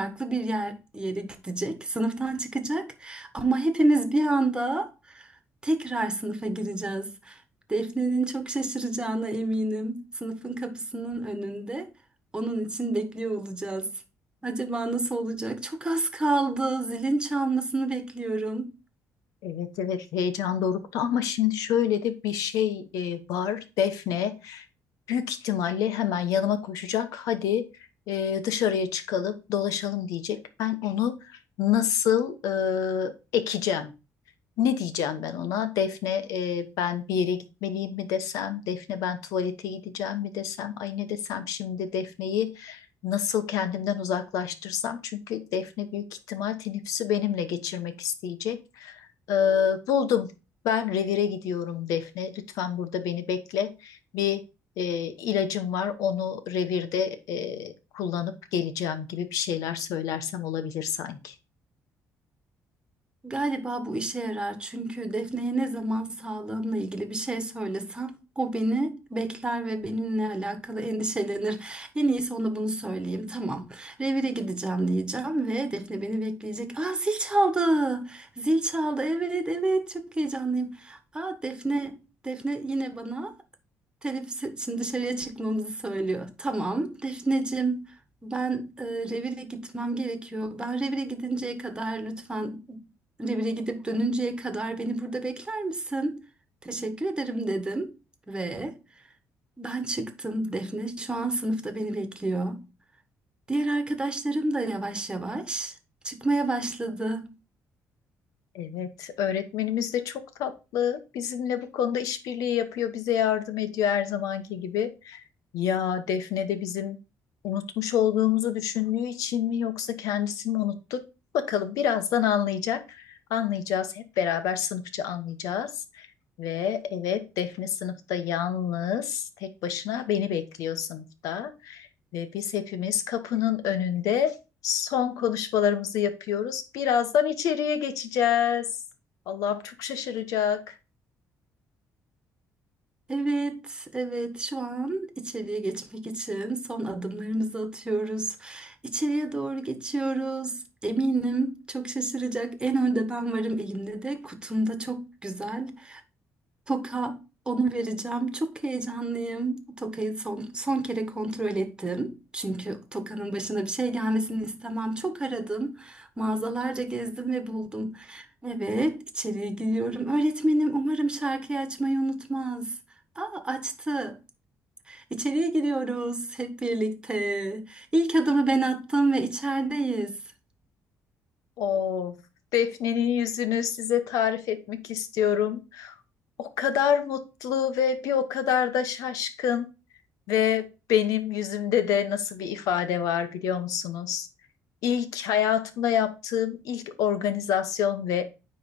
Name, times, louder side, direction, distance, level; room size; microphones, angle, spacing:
voice 1, 0.0-5.3 5.6-7.4 7.7-11.9 12.3-13.9 14.4-18.7 63.2-83.3 84.0-87.9 88.2-92.8 93.2-96.2 96.6-97.9 98.3-98.8 99.6-102.6 103.5-105.7 106.0-107.3 143.1-156.0 156.7-172.7 173.1-174.2 174.9-180.2, right 2 dB, 15° right, 1.4 m, -29 dB
voice 2, 19.4-24.6 25.1-27.7 28.1-31.3 31.6-33.9 34.6-49.0 49.3-50.3 50.6-54.4 54.8-61.3 108.5-115.2 115.5-117.0 117.4-121.0 121.3-126.1 126.4-131.9 132.1-134.3 134.6-138.7 139.3-140.7 181.6-182.2 182.5-185.9 186.4-189.7 190.3-194.3 194.8-198.2, left 9 dB, 90° left, 1.1 m, -27 dB
9.5 x 3.4 x 5.4 m
cardioid pair, 120°, 6 cm